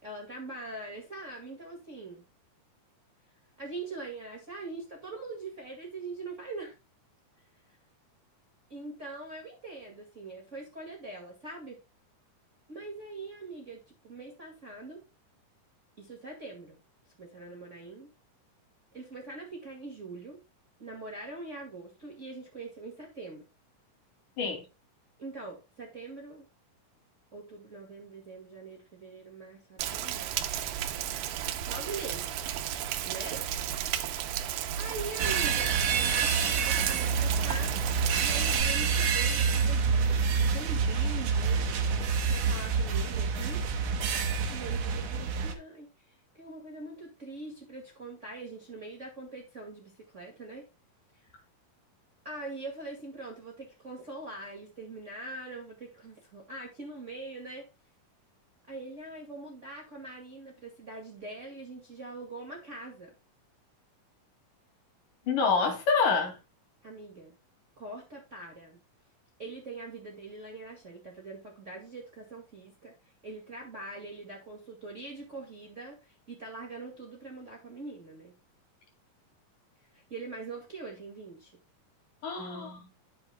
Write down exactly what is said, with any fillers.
ela trabalha, sabe? Então, assim, a gente lá em Araxá, a gente tá todo mundo de férias e a gente não faz nada. Então, eu entendo, assim, foi escolha dela, sabe? Mas aí, amiga, tipo, mês passado, isso setembro, eles começaram a namorar em... Eles começaram a ficar em julho, namoraram em agosto e a gente conheceu em setembro. Sim. Então, setembro, outubro, novembro, dezembro, janeiro, fevereiro, março, abril, nove meses, né? Aí, amiga, tem uma coisa muito triste pra te contar, e a gente no meio da competição de bicicleta, né? Aí eu falei assim, pronto, eu vou ter que consolar. Eles terminaram, vou ter que consolar. Aqui no meio, né? Aí ele, ai, ah, vou mudar com a Marina pra cidade dela e a gente já alugou uma casa. Nossa! Amiga, corta para. Ele tem a vida dele lá em Araxá. Ele tá fazendo faculdade de educação física. Ele trabalha, ele dá consultoria de corrida e tá largando tudo pra mudar com a menina, né? E ele é mais novo que eu, ele tem vinte. Oh.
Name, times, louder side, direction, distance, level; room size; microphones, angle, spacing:
voice 1, 0.0-2.2 3.6-6.7 8.7-11.8 12.7-15.0 16.0-16.8 17.2-18.1 18.9-20.4 20.8-23.4 25.2-26.5 27.3-30.5 31.7-32.4 33.0-33.4 34.8-37.8 38.2-41.7 42.3-43.7 44.5-50.7 52.2-57.7 58.7-63.1 66.8-67.3 67.8-68.8 69.4-72.9 73.2-78.3 79.9-81.5, right 3 dB, 25° right, 1.8 m, -43 dB
Rain, 29.8-38.6, right 10 dB, 85° right, 2.4 m, -34 dB
sound 1, 35.2-45.5, right 5 dB, 60° right, 1.9 m, -27 dB
voice 2, 65.3-66.4 82.2-82.9, left 5 dB, 70° left, 3.9 m, -27 dB
11.5 x 7.1 x 2.2 m
omnidirectional pair, 3.8 m